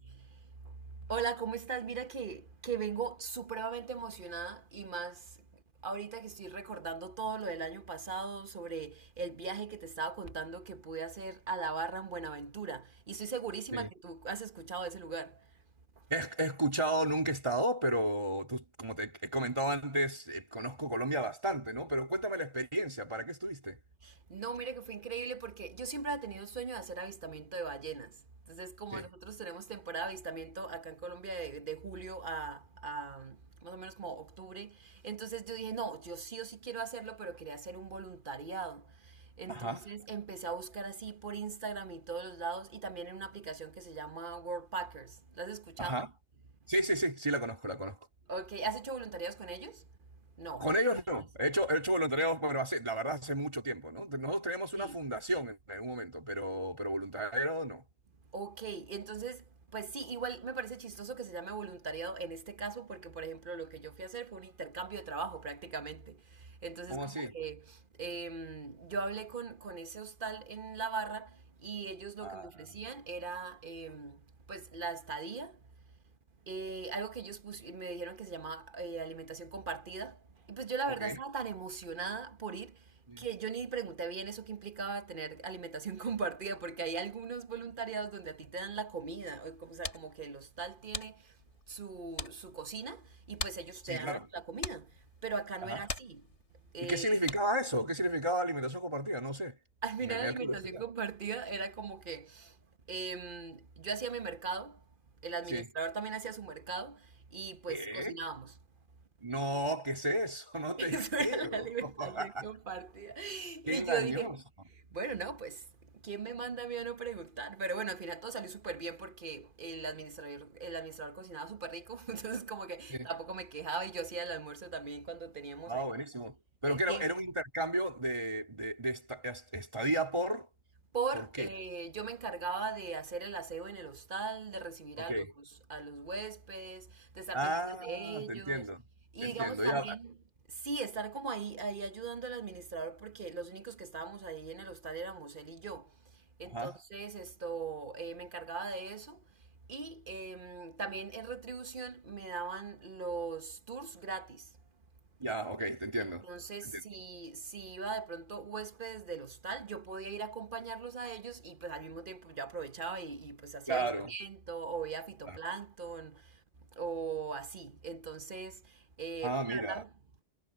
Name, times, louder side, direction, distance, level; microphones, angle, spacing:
voice 1, 0.0-15.6 16.0-16.1 24.0-45.9 48.3-49.9 50.4-50.7 54.7-55.0 58.3-75.7 76.5-91.4 91.7-96.3 96.7-97.2 99.8-102.6 102.9-104.8 105.2-108.6 110.8-114.3 114.9-125.9 126.7-127.1 130.9-138.7 139.1-140.1 140.5-149.4 149.7-154.6 156.0-166.4 166.7-169.9, right 5 dB, 50° right, 1.4 m, -40 dB
voice 2, 16.1-23.8 28.9-29.1 39.5-39.9 45.8-46.1 46.7-48.0 50.6-57.8 66.9-67.3 72.2-72.8 80.9-81.2 83.1-83.3 93.8-94.2 95.6-95.8 96.8-99.6 100.0-100.8 105.5-105.7 107.7-108.1 109.2-112.4 113.7-114.4 122.9-123.0 125.7-126.3 126.6-130.5 131.1-131.5 135.1-135.3 137.3-138.8 139.2-140.0 146.4-146.8 155.2-156.2 156.6-156.8 163.7-164.1 165.3-165.4 169.2-169.8, right 1 dB, 25° right, 3.1 m, -33 dB
sound 1, 89.4-97.7, left 3 dB, 85° left, 3.3 m, -45 dB
omnidirectional pair, 1.1 m